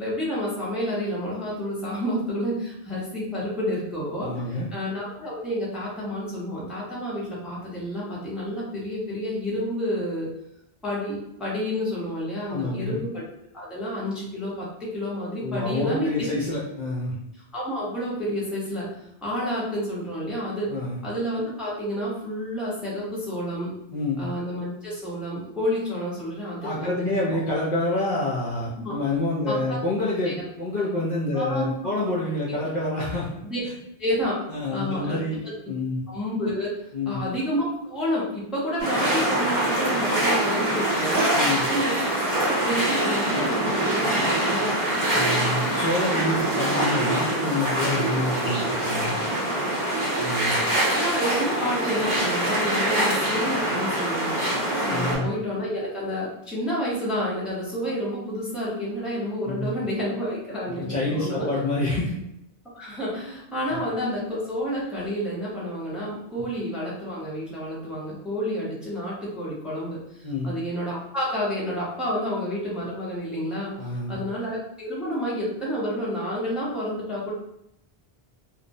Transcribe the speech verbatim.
எப்படி நம்ம சமையல் அறையில மொளகாத்தூள், சாம்பார் தூளு, அரிசி, பருப்புன்னு இருக்கோ, ஆமாங்க. அ நாங்க வந்து எங்க தாத்தாமான்னு சொல்லுவோம். தாத்தாமா வீட்ல பார்த்தது எல்லாம் பார்த்தீங்கன்னா, நல்லா பெரிய பெரிய இரும்பு படி படின்னு சொல்லுவோம் இல்லையா? அந்த ஆமாங்க. இரும்பு படி. அதெல்லாம் அஞ்சு கிலோ, பத்து கிலோ மாதிரி ஓ! படி அவ்வளோ எல்லாமே பெரிய பெரிய சைஸ்ல. அ. ஆமா. அவ்வளோ பெரிய சைஸ்ல. ஆடாக்குன்னு சொல்றோம் இல்லையா? அது. ஆ. அதுல வந்து பார்த்தீங்கன்னா, ஃபுல்லா சிகப்பு சோளம், அ ம். அந்த மஞ்ச சோளம், கோழிச்சோளம் சொல்றேன். அது பார்க்கறதுக்கே பார்த்தீங்கன்னா அப்படியே கலர் கலரா ஆமா. நம்ம என்னமோ இந்த மக்காச்சோளம் பொங்கலுக்கு கிடையாது. பொங்கலுக்கு வந்து இந்த ஆ கோலம் போடுவீங்களே கலர் கலரா. அதே அதேதான். ஆ அ அந்த மாரி. அதே மாதிரி ம். கம்பு, அ ம். அதிகமா சோளம். இப்ப கூட ம். சோளம் வந்து பார்த்தீங்கன்னா, நாட்டு மருந்து அதிகமா பயன்படுத்துறாங்க. ம். அங்க ம். போயிட்டோம்னா, எனக்கு அந்த சின்ன வயசு தான். எனக்கு அந்த சுவை ரொம்ப புதுசா இருக்கு. என்னடா என்னமோ உருண்ட ம். உருண்டையா என்னமோ வைக்கிறாங்களே சைனீஸ் தோணும். சாப்பாடு மாரி. ஆனா ம். வந்து அந்த கொ சோள களியில என்ன பண்ணுவாங்கன்னா, கோழி வளர்த்துவாங்க. வீட்ல வளர்த்துவாங்க. கோழி அடிச்சு நாட்டுக்கோழி குழம்பு. அது ம். என்னோட அப்பாக்காக என்னோட அப்பா வந்து அவங்க வீட்டு மருமகன் இல்லைங்களா? ஆ. அதனால திருமணமாகி எத்தன வருடம் நாங்கலாம் பொறந்துட்டா கூட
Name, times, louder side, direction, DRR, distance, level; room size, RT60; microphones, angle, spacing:
voice 1, 0.0-4.3 4.7-10.3 10.8-13.2 13.5-16.4 17.5-18.9 19.2-20.7 21.0-23.7 24.2-27.4 28.8-29.0 29.4-29.8 30.2-30.4 31.3-32.0 33.4-33.6 34.0-34.4 34.7-35.5 36.1-41.3 41.7-42.0 42.4-44.8 46.3-46.5 50.9-54.4 54.8-61.5 62.8-73.7 74.1-77.3, equal, ahead, -7 dB, 0.6 m, -29 dB
voice 2, 4.2-4.7 12.5-13.0 15.4-17.2 20.7-21.0 23.9-24.2 26.6-33.3 34.5-35.4 35.7-36.0 36.9-37.2 41.3-41.6 45.1-49.1 50.2-50.6 54.9-55.3 59.5-59.7 60.8-62.2 70.2-70.5 73.8-74.1, left 2 dB, 55° left, -6 dB, 0.6 m, -27 dB
sound 1, 38.8-55.2, right 1 dB, 55° right, 1.4 m, -24 dB
2.6 x 2.1 x 2.5 m, 0.81 s
omnidirectional pair, 1.0 m